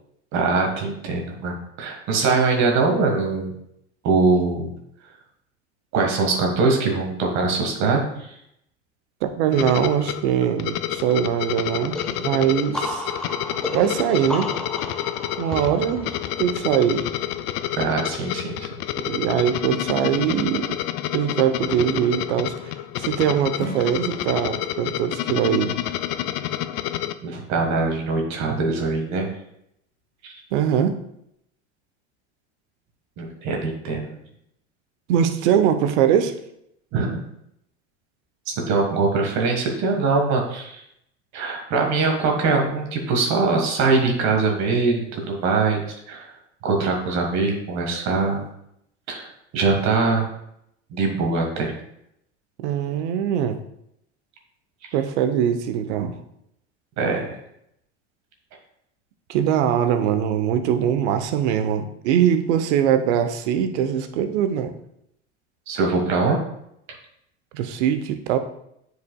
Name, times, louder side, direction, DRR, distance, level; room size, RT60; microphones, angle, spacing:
voice 1, 0.3-3.5 4.0-4.7 5.9-8.4 17.8-18.7 27.2-29.3 30.2-30.3 33.2-34.2 36.9-37.2 38.5-40.8 41.3-46.3 46.6-48.4 49.1-49.3 49.5-50.2 50.9-51.7 57.0-57.4 65.7-66.4, right 3 dB, 50° right, 1 dB, 1.6 m, -22 dB
voice 2, 9.2-13.1 13.7-14.5 15.4-17.1 19.1-20.8 21.1-22.7 23.0-25.8 30.5-31.0 35.1-36.3 52.6-53.6 54.9-56.2 59.3-64.7 67.5-68.4, right 9 dB, 75° right, 8 dB, 0.8 m, -22 dB
sound 1, 9.5-27.1, left 13 dB, 65° left, 0.5 m, -29 dB
sound 2, 11.9-17.5, left 1 dB, ahead, 1.0 m, -34 dB
Acoustic guitar / Strum, 23.6-26.8, left 2 dB, 25° left, 1.2 m, -40 dB
9.4 x 4.9 x 2.3 m, 0.77 s
supercardioid pair, 100°, 35 cm